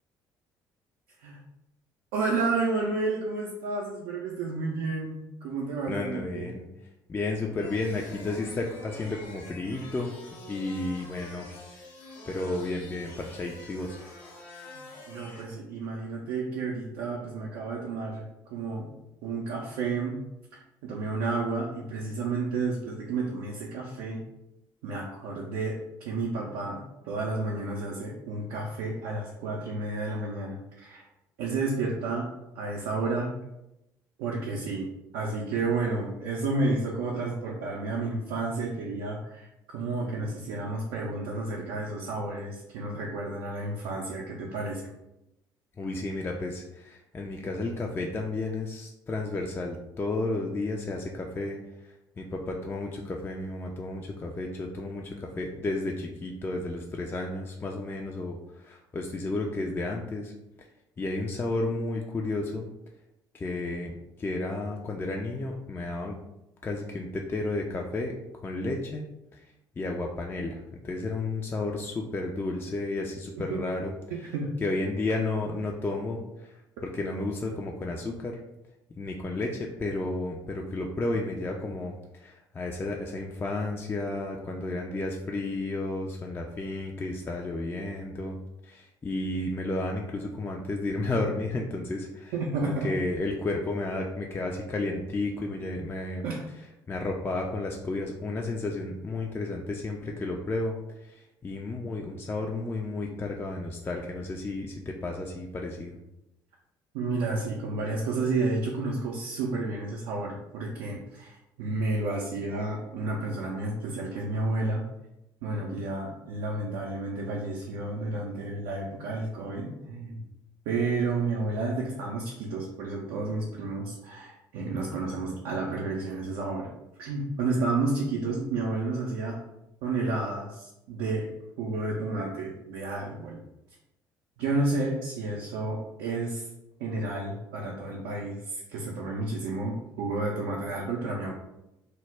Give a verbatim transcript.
Hola, Emanuel, ¿cómo estás? Espero que estés muy bien. ¿Cómo te va No, no, todo? bien. Bien, súper bien. Aquí ya sí está haciendo como frito y bueno, pero bien, bien, parchadito y vos. No, pues imagínate que ahorita pues me acabo de tomar como un café, me tomé un agua y precisamente después de que me tomé ese café, me acordé que mi papá todas las mañanas hace un café a las cuatro y media de la mañana. Él se despierta a esa hora porque sí. Así que bueno, eso me hizo como transportarme a mi infancia y quería como que nos hiciéramos preguntas acerca de esos sabores que nos recuerdan a la infancia. ¿Qué te parece? Uy, sí, mira, pues en mi casa el café también es transversal. Todos los días se hace café. Mi papá toma mucho café, mi mamá toma mucho café, yo tomo mucho café desde chiquito, desde los tres años más o menos, o, o estoy seguro que desde antes. Y hay un sabor muy curioso que, que era cuando era niño, me daban casi que un tetero de café con leche y agua panela. Entonces era un sabor súper dulce y así súper raro que hoy en día no, no tomo porque no me gusta como con azúcar ni con leche, pero, pero que lo pruebo y me lleva como a esa, esa infancia, cuando eran días fríos o en la finca y estaba lloviendo y me lo daban incluso como antes de irme a dormir, entonces como que el cuerpo me, da- me quedaba así calientico y me, lle- me, me arropaba con las cobijas, una sensación muy interesante siempre que lo pruebo y muy, un sabor muy, muy cargado de nostalgia. No sé si, si te pasa así parecido. Mira, sí, con varias cosas y de hecho conozco súper bien ese sabor porque me lo hacía una persona muy especial que es mi abuela, bueno, que ya lamentablemente falleció durante la época del COVID, pero mi abuela desde que estábamos chiquitos, por eso todos mis primos eh, nos conocemos a la perfección ese sabor. Cuando estábamos chiquitos, mi abuela nos hacía toneladas de jugo de tomate de árbol. Yo no sé si eso es general para todo el país, que se tome muchísimo jugo de tomate de árbol, pero a mi abuela.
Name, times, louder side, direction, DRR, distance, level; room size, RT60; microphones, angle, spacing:
voice 1, 2.1-6.5 14.7-18.9 19.2-20.2 20.8-24.2 24.8-31.0 31.4-32.3 32.6-33.3 34.2-44.9 73.3-73.6 74.1-74.6 92.3-92.9 96.2-96.5 106.9-114.8 115.4-120.2 120.7-126.7 127.0-129.4 129.8-131.3 131.6-133.4 134.4-136.5 136.8-141.3, right 3 dB, 70° right, -2 dB, 0.4 m, -31 dB
voice 2, 5.9-6.7 7.1-10.1 10.5-11.5 11.8-11.9 12.3-14.0 45.8-51.6 52.2-60.3 61.0-62.7 63.3-66.2 66.6-68.1 68.4-69.1 69.8-73.9 74.6-76.5 76.8-78.4 79.0-88.4 88.6-92.3 92.6-96.2 96.9-106.0, left 2 dB, 20° left, 1 dB, 0.3 m, -32 dB
sound 1, 7.6-15.4, left 2 dB, 70° left, 0.6 m, -46 dB
2.1 x 2.0 x 3.3 m, 0.89 s
figure-of-eight pair, 50°, 11 cm